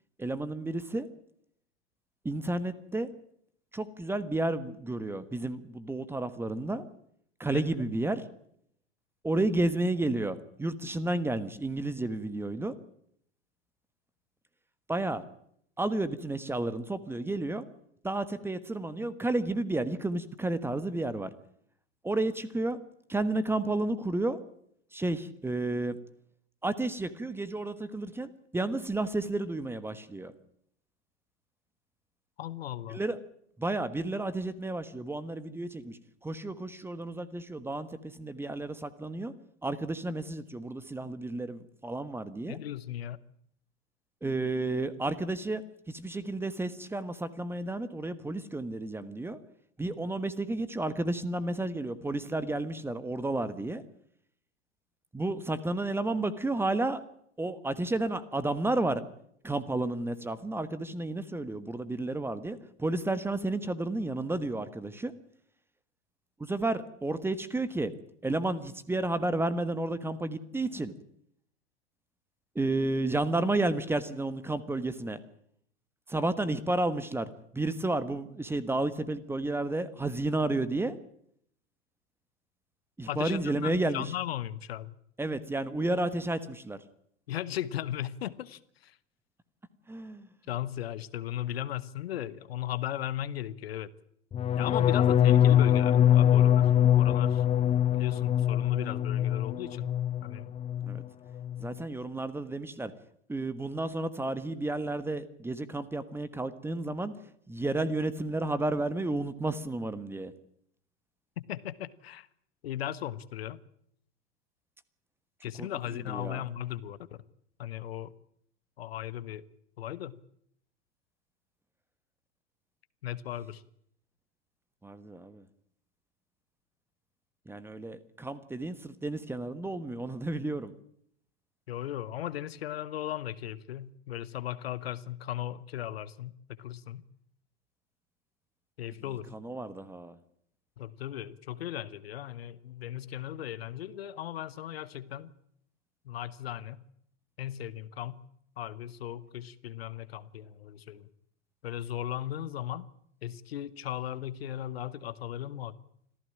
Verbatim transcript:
Elemanın birisi internette çok güzel bir yer görüyor. Bizim bu doğu taraflarında kale gibi bir yer. Orayı gezmeye geliyor. Yurt dışından gelmiş. İngilizce bir videoydu. Bayağı alıyor bütün eşyalarını, topluyor, geliyor. Dağa tepeye tırmanıyor. Kale gibi bir yer. Yıkılmış bir kale tarzı bir yer var. Oraya çıkıyor. Kendine kamp alanı kuruyor. Şey, e, ateş yakıyor. Gece orada takılırken bir anda silah sesleri duymaya başlıyor. Allah Allah. Birileri, bayağı birileri ateş etmeye başlıyor. Bu anları videoya çekmiş. Koşuyor koşuyor oradan uzaklaşıyor. Dağın tepesinde bir yerlere saklanıyor. Arkadaşına mesaj atıyor. Burada silahlı birileri falan var diye. Ne diyorsun ya? Ee, arkadaşı hiçbir şekilde ses çıkarma, saklamaya devam et. Oraya polis göndereceğim diyor. Bir on on beş dakika geçiyor. Arkadaşından mesaj geliyor. Polisler gelmişler, oradalar diye. Bu saklanan eleman bakıyor. Hala o ateş eden adamlar var kamp alanının etrafında. Arkadaşına yine söylüyor. Burada birileri var diye. Polisler şu an senin çadırının yanında diyor arkadaşı. Bu sefer ortaya çıkıyor ki eleman hiçbir yere haber vermeden orada kampa gittiği için Ee, jandarma gelmiş gerçekten onun kamp bölgesine. Sabahtan ihbar almışlar. Birisi var bu şey dağlık tepelik bölgelerde hazine arıyor diye. İhbarı incelemeye gelmiş. Jandarma mıymış abi? Evet, yani uyarı ateşi açmışlar. Gerçekten mi? Şans ya, işte bunu bilemezsin de onu haber vermen gerekiyor, evet. Ya ama biraz da tehlikeli bölgeler abi oralar. Oralar biliyorsun sorunlu biraz bölgeler olduğu için. Zaten yorumlarda da demişler, bundan sonra tarihi bir yerlerde gece kamp yapmaya kalktığın zaman yerel yönetimlere haber vermeyi unutmazsın umarım diye. İyi ders olmuştur ya. Kesin de hazine ya. Avlayan vardır bu arada. Hani o, o ayrı bir olaydı. Net vardır. Vardır abi. Yani öyle kamp dediğin sırf deniz kenarında olmuyor, onu da biliyorum. Yo yo, ama deniz kenarında olan da keyifli. Böyle sabah kalkarsın, kano kiralarsın, takılırsın. Keyifli olur. Kano var daha. Tabii tabii, çok eğlenceli ya. Hani deniz kenarı da eğlenceli de, ama ben sana gerçekten naçizane en sevdiğim kamp harbi soğuk kış bilmem ne kampı, yani öyle söyleyeyim. Böyle zorlandığın zaman eski çağlardaki herhalde artık ataların mı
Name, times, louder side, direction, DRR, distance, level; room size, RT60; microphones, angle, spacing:
voice 1, 0.2-1.1 2.2-3.1 3.7-6.9 7.4-8.3 9.2-12.7 14.9-15.2 15.8-17.6 18.0-21.3 22.0-22.8 23.1-24.4 24.9-26.0 26.6-30.3 32.9-33.2 33.6-39.3 39.6-42.6 44.2-45.6 45.9-49.4 49.8-53.8 55.1-57.0 57.4-59.1 59.4-65.1 66.4-67.9 68.2-70.9 72.5-75.2 76.1-81.0 83.0-84.1 85.2-86.8 89.9-90.3 100.8-101.0 101.6-102.9 103.3-107.1 107.5-110.3 115.6-115.7 116.1-116.5 124.8-125.5 127.5-130.7 139.0-140.2, right 2 dB, 5° right, 16 dB, 1.3 m, -32 dB
voice 2, 32.4-33.0 42.5-43.2 83.1-84.9 87.3-89.0 90.5-93.9 94.6-96.7 97.0-97.4 97.9-99.9 100.2-100.5 111.4-112.3 112.6-113.6 115.4-117.0 117.6-118.1 118.8-119.4 119.8-120.2 123.0-123.6 131.7-137.0 138.8-139.3 140.8-145.3 146.0-146.8 147.4-148.2 148.6-151.1 151.6-152.9 153.2-155.7, left 12 dB, 60° left, 16 dB, 1.2 m, -37 dB
sound 1, 94.3-100.2 100.5-101.0 101.3-101.7, left 10 dB, 15° left, 0.9 m, -23 dB
26.0 x 15.5 x 8.7 m, 0.69 s
figure-of-eight pair, 90°, 35 cm